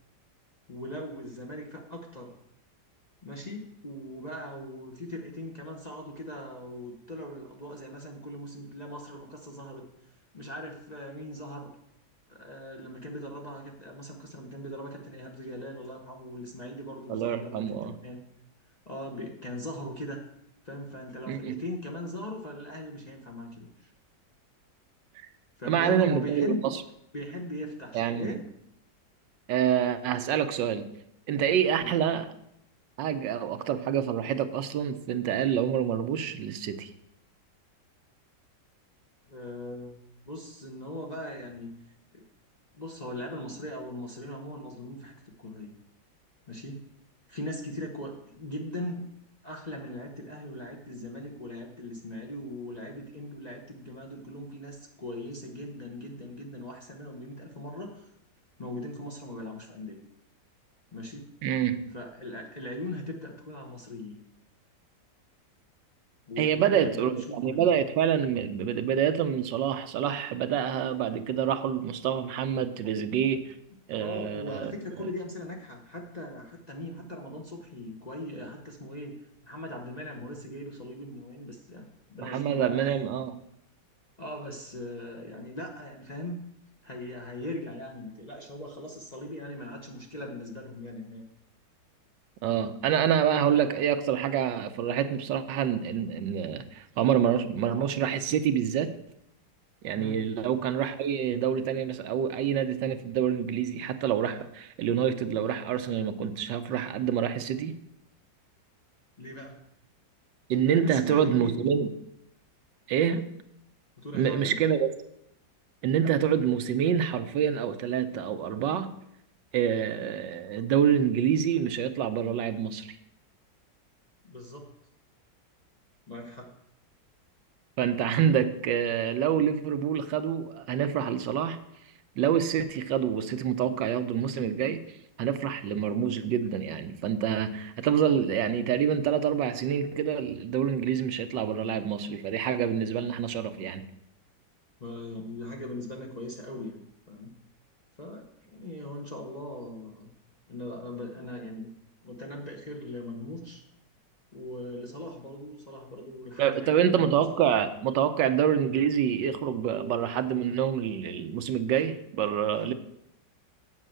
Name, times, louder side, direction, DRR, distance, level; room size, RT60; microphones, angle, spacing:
voice 1, 0.7-2.3 3.2-9.9 10.3-11.7 12.3-18.2 18.9-20.2 20.6-23.9 25.6-26.6 27.1-28.4 31.8-32.0 39.2-40.0 40.3-41.7 42.1-42.2 42.7-45.1 45.4-45.7 46.5-46.8 47.3-49.1 49.4-58.1 58.6-60.0 60.9-61.3 61.9-64.1 66.3-67.7 74.0-79.2 79.4-82.8 84.2-86.4 86.8-91.2 99.9-100.2 109.2-109.6 110.7-111.6 114.0-114.6 124.2-124.7 126.1-126.5 144.8-146.8 147.1-147.4 148.0-150.1 150.5-151.7 152.0-153.6 154.3-157.4, left 1 dB, 30° left, -1 dB, 0.8 m, -39 dB
voice 2, 17.1-18.0 21.3-21.6 25.1-25.3 25.7-26.8 27.9-28.4 29.5-30.9 31.3-32.3 33.0-36.9 61.4-61.9 66.4-73.5 73.9-74.7 82.2-83.4 92.4-98.9 99.8-107.7 110.5-111.9 112.9-113.3 114.1-114.9 115.8-118.9 119.5-123.0 127.8-131.6 132.2-134.8 135.2-143.9 156.4-162.7, right 9 dB, 80° right, 10 dB, 1.4 m, -27 dB
7.8 x 5.6 x 7.6 m, 0.77 s
omnidirectional pair, 1.9 m